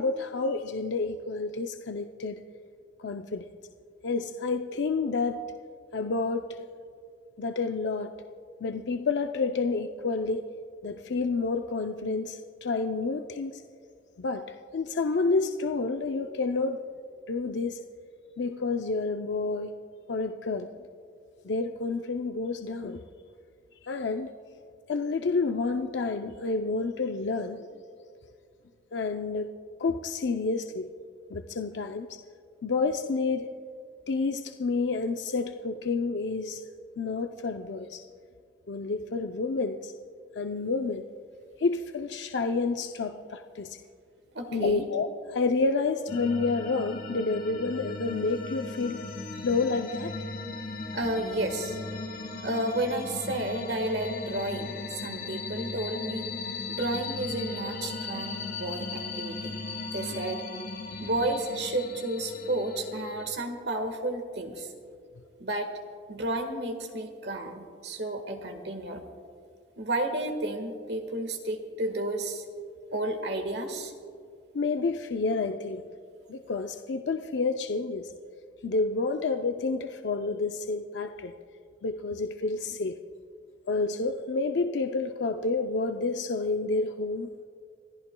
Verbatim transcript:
about how gender equality is connected confidence. Yes, I think that about that a lot. When people are treated equally, that feel more confidence, try new things. But when someone is told you cannot do this because you're a boy or a girl, their confidence goes down. And a little one time I want to learn and cook seriously. But sometimes boys need teased me and said cooking is not for boys, only for women and women. It felt shy and stopped practicing. Okay. I realized when we are wrong, did everyone ever make you feel low like that? Uh, yes. Uh, when I said I like drawing, some people told me drawing is a not strong boy activity. They said boys should choose sports or some powerful things. But drawing makes me calm, so I continued. Why do you think people stick to those old ideas? Maybe fear, I think, because people fear changes. They want everything to follow the same pattern because it feels safe. Also, maybe people copy what they saw in their home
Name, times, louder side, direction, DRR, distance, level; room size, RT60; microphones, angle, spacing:
voice 1, 0.0-2.4 3.0-3.5 4.0-5.5 5.9-6.6 7.4-8.1 8.6-10.5 10.8-13.6 14.2-14.5 14.7-16.8 17.3-17.8 18.4-19.7 20.1-20.7 21.4-23.0 23.8-24.3 24.9-27.7 28.9-29.5 29.8-30.9 31.3-32.2 32.6-33.5 34.1-36.6 37.0-38.0 38.7-39.9 40.4-41.0 41.6-43.8 44.5-49.0 49.4-50.2 74.5-75.8 76.3-78.1 78.6-81.3 81.8-83.0 83.7-87.4, left 3 dB, 75° left, 6 dB, 0.5 m, -29 dB
voice 2, 44.3-44.8 50.9-51.8 52.4-56.3 56.7-59.6 59.9-60.4 61.0-64.7 65.4-65.7 66.1-69.0 69.8-72.4 72.9-73.9, right 1 dB, 65° right, 5 dB, 1.5 m, -32 dB
sound 1, 46.1-63.3, left 3 dB, 55° left, 2.0 m, -37 dB
26.5 x 14.0 x 2.2 m, 2.3 s
head